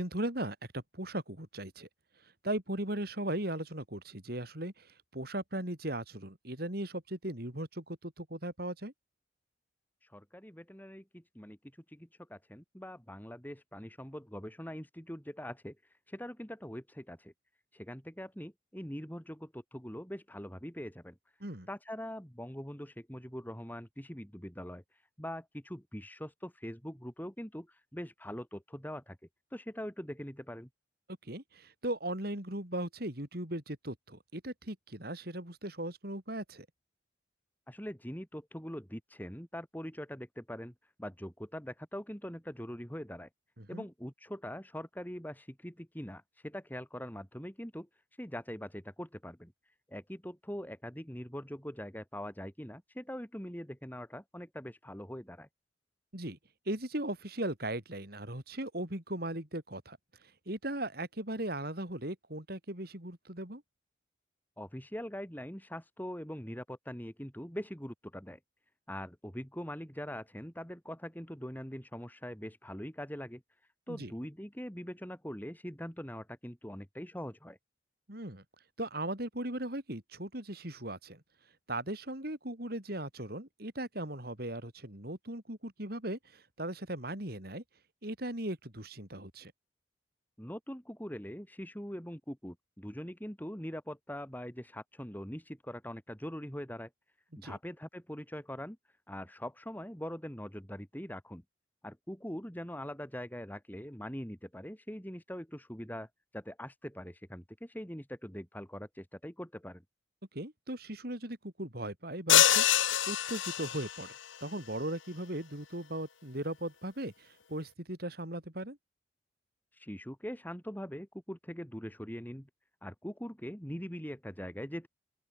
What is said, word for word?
দিন ধরে না একটা পোষা কুকুর চাইছে। তাই পরিবারের সবাই আলোচনা করছি যে আসলে পোষা প্রাণীর যে আচরণ এটা নিয়ে সবচেয়ে নির্ভরযোগ্য তথ্য কোথায় পাওয়া যায়। সরকারি ভেটেরিনারি কিছ মানে কিছু চিকিৎসক আছেন বা বাংলাদেশ প্রাণী সম্পদ গবেষণা ইনস্টিটিউট যেটা আছে, সেটারও কিন্তু একটা ওয়েবসাইট আছে। সেখান থেকে আপনি এই নির্ভরযোগ্য তথ্যগুলো বেশ ভালোভাবেই পেয়ে যাবেন। হুম। তাছাড়া বঙ্গবন্ধু শেখ মুজিবুর রহমান কৃষি বিদ্যুবিদ্যালয় বা কিছু বিশ্বস্ত ফেসবুক গ্রুপেও কিন্তু বেশ ভালো তথ্য দেওয়া থাকে। তো সেটাও একটু দেখে নিতে পারেন। ওকে। তো অনলাইন গ্রুপ বা হচ্ছে ইউটিউবের যে তথ্য এটা ঠিক কিনা সেটা বুঝতে সহজ কোনো উপায় আছে? আসলে যিনি তথ্যগুলো দিচ্ছেন তার পরিচয়টা দেখতে পারেন বা যোগ্যতা দেখাটাও কিন্তু অনেকটা জরুরি হয়ে দাঁড়ায়। হুম। এবং উৎসটা সরকারি বা স্বীকৃতি কিনা সেটা খেয়াল করার মাধ্যমেই কিন্তু সেই যাচাই বাছাইটা করতে পারবেন। একই তথ্য একাধিক নির্ভরযোগ্য জায়গায় পাওয়া যায় কিনা সেটাও একটু মিলিয়ে দেখে নেওয়াটা অনেকটা বেশ ভালো হয়ে দাঁড়ায়। জি। এই যে যে অফিসিয়াল গাইডলাইন আর হচ্ছে অভিজ্ঞ মালিকদের কথা, এটা একেবারে আলাদা হলে কোনটাকে বেশি গুরুত্ব দেব? অফিসিয়াল গাইডলাইন স্বাস্থ্য এবং নিরাপত্তা নিয়ে কিন্তু বেশি গুরুত্বটা দেয়। আর অভিজ্ঞ মালিক যারা আছেন তাদের কথা কিন্তু দৈনন্দিন সমস্যায় বেশ ভালোই কাজে লাগে। তো জি। দুই দিকে বিবেচনা করলে সিদ্ধান্ত নেওয়াটা কিন্তু অনেকটাই সহজ হয়। হুম। তো আমাদের পরিবারে হয় কি ছোট যে শিশু আছেন তাদের সঙ্গে কুকুরের যে আচরণ এটা কেমন হবে আর হচ্ছে নতুন কুকুর কিভাবে তাদের সাথে মানিয়ে নেয় এটা নিয়ে একটু দুশ্চিন্তা হচ্ছে। নতুন কুকুর এলে শিশু এবং কুকুর দুজনই কিন্তু নিরাপত্তা বা এই যে স্বাচ্ছন্দ্য নিশ্চিত করাটা অনেকটা জরুরি হয়ে দাঁড়ায়। জি। ধাপে ধাপে পরিচয় করান আর সব সময় বড়দের নজরদারিতেই রাখুন। আর কুকুর যেন আলাদা জায়গায় রাখলে মানিয়ে নিতে পারে সেই জিনিসটাও একটু সুবিধা যাতে আসতে পারে সেখান থেকে সেই জিনিসটা একটু দেখভাল করার চেষ্টাটাই করতে পারেন। ওকে। তো শিশুরা যদি কুকুর ভয় পায় বা হচ্ছে উত্তেজিত হয়ে পড়ে তখন বড়রা কিভাবে দ্রুত বা নিরাপদভাবে পরিস্থিতিটা সামলাতে পারেন? শিশুকে শান্তভাবে কুকুর থেকে দূরে সরিয়ে নিন আর কুকুরকে নিরিবিলি একটা জায়গায় যেতে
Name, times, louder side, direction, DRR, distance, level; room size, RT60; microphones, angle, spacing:
voice 1, 0.0-1.9 2.4-8.9 21.4-21.7 31.2-36.7 43.6-43.8 56.1-56.4 56.7-60.0 60.5-63.6 73.9-74.1 78.1-78.4 78.8-81.2 81.7-87.6 88.0-89.5 97.4-97.6 110.3-114.1 114.4-118.8, right 1 dB, 50° right, 4.6 m, -38 dB
voice 2, 10.0-11.6 11.9-17.3 17.7-21.1 21.7-29.2 29.5-30.7 37.7-43.3 43.7-47.9 48.2-55.5 64.6-68.4 68.9-73.4 73.9-77.6 90.4-96.9 97.4-98.8 99.1-101.4 101.8-109.8 119.7-122.5 122.8-124.9, equal, 10° left, 4.4 m, -43 dB
sound 1, 112.3-114.1, left 11 dB, 90° left, 1.4 m, -25 dB
open air
head